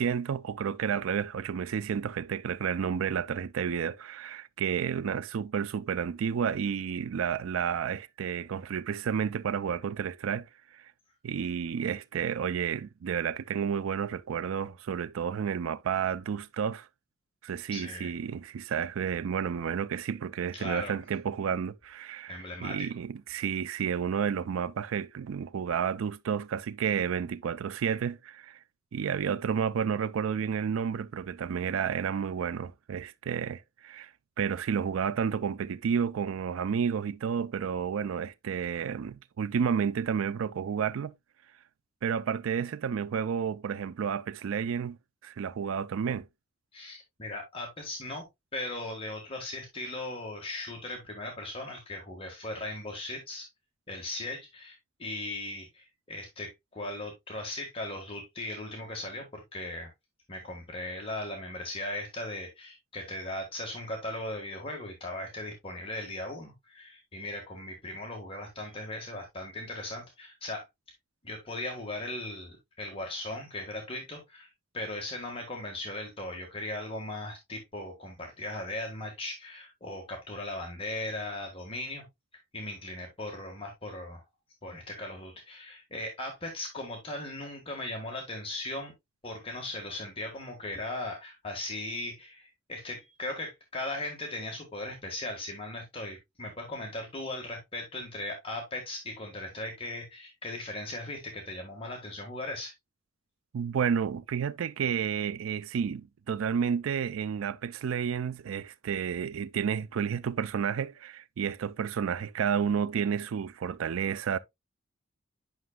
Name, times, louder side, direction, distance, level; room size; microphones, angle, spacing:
voice 1, 0.0-10.9 11.2-16.9 17.4-28.6 28.9-34.1 34.4-41.1 42.0-45.0 45.2-46.3 103.5-114.4, right 7 dB, 85° right, 0.4 m, -31 dB
voice 2, 17.7-18.1 20.5-21.0 22.3-22.9 46.7-48.3 48.5-53.5 53.9-59.9 60.3-70.6 71.2-82.0 82.5-84.2 84.6-88.9 89.2-102.7, left 1 dB, 30° left, 1.5 m, -38 dB
9.5 x 6.0 x 2.2 m
head